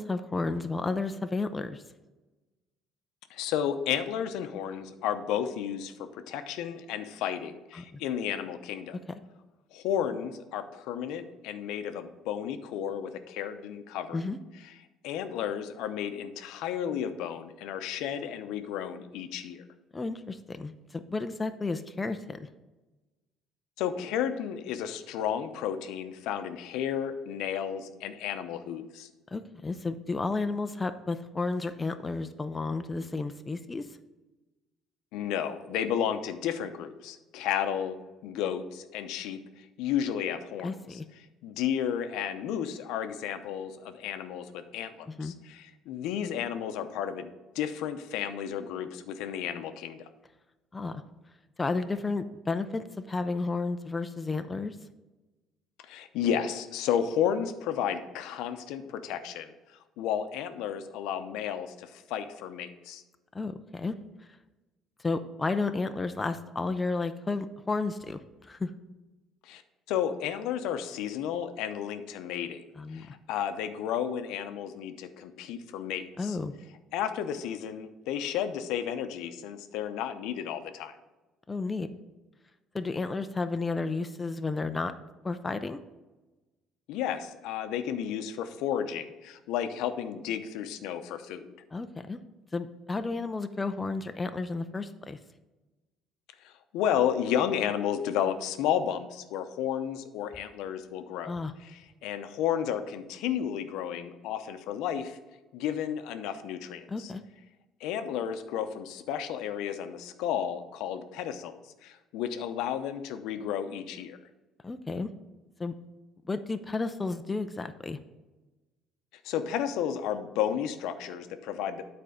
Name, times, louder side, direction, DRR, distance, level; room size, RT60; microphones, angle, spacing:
voice 1, 0.0-1.8 7.7-7.8 14.1-14.4 19.9-22.5 29.3-33.9 40.6-41.1 45.1-45.3 50.7-51.0 51.6-54.8 63.3-64.0 65.0-68.7 72.8-73.1 76.2-76.5 81.5-81.9 82.7-84.9 85.2-85.8 91.7-92.2 92.5-95.2 101.3-101.5 106.9-107.2 114.6-115.1 115.6-115.7 116.3-118.0, left 3 dB, 15° left, 9 dB, 0.4 m, -32 dB
voice 2, 3.3-9.0 9.7-14.2 14.6-14.7 15.0-19.6 23.8-29.1 35.1-38.0 38.2-41.0 41.4-50.0 55.8-59.5 60.0-63.0 69.4-69.6 69.9-72.6 72.9-76.4 76.9-81.0 86.9-91.5 96.4-101.3 101.6-105.2 105.5-107.1 107.8-114.2 119.2-121.8, left 9 dB, 80° left, 9 dB, 0.7 m, -32 dB
9.3 x 4.3 x 5.0 m, 1.1 s
cardioid pair, 155°, 0 cm